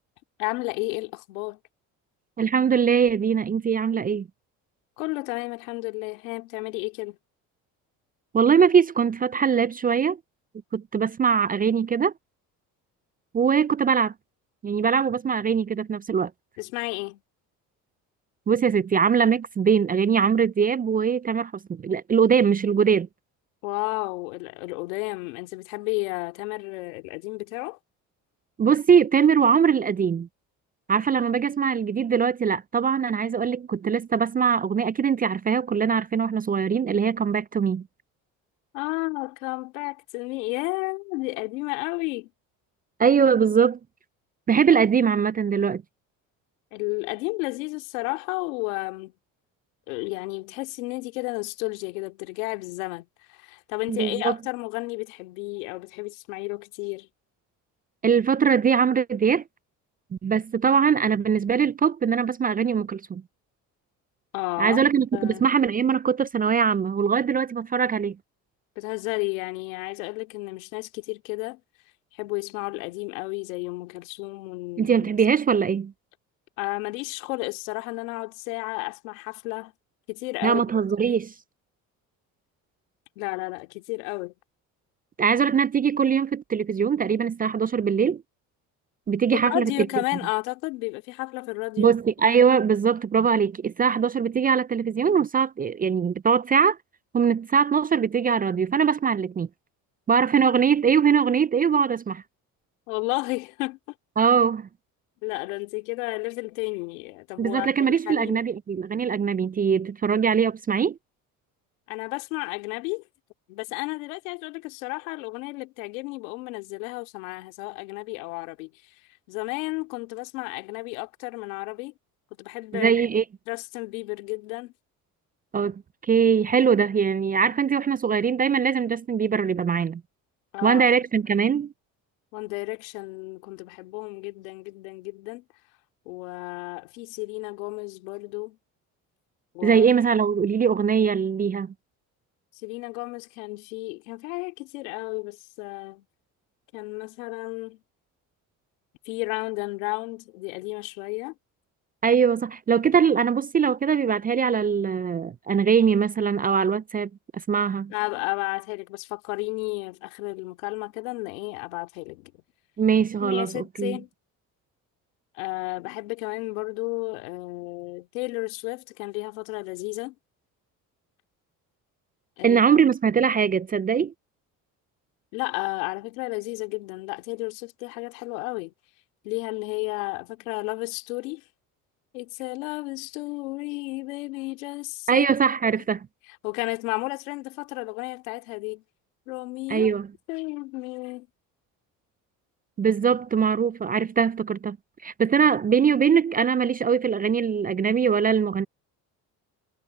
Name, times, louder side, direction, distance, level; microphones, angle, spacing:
voice 1, 0.4-1.6 5.0-7.2 16.6-17.2 23.6-27.8 38.7-42.3 46.7-49.1 49.9-57.1 64.3-64.9 65.1-65.4 68.8-71.6 72.1-75.1 76.6-79.7 80.1-80.6 81.1-81.2 83.2-84.3 89.3-91.9 102.9-103.8 105.2-108.4 111.9-113.0 113.5-119.0 119.3-121.9 122.4-122.9 123.5-124.7 130.5-131.0 132.3-135.4 136.1-138.6 139.5-139.8 142.5-146.1 146.7-147.8 149.0-151.3 157.9-162.3 163.2-164.1 165.3-170.2 172.4-172.9 175.3-178.7 179.2-181.4 182.1-185.3 186.3-188.8 189.3-189.9 190.3-191.3, left 26 dB, 90° left, 2.8 m, -32 dB
voice 2, 2.4-4.3 8.3-10.2 10.7-12.1 13.3-14.1 14.6-16.3 18.5-23.1 28.6-30.3 30.9-37.8 43.0-43.8 44.5-45.8 53.9-54.4 58.0-59.4 60.2-63.2 64.6-68.2 74.8-75.9 80.4-81.3 85.2-88.2 89.1-89.7 91.8-96.8 97.1-99.5 100.1-102.2 104.2-104.7 107.4-111.0 122.7-123.2 125.5-125.8 126.1-130.0 130.6-131.7 139.6-141.7 152.0-157.1 157.5-157.9 162.8-164.0 172.4-174.1 185.1-186.0 189.7-190.1 192.8-194.8 195.0-198.7, right 7 dB, 25° right, 0.4 m, -22 dB
supercardioid pair, 75°, 39 cm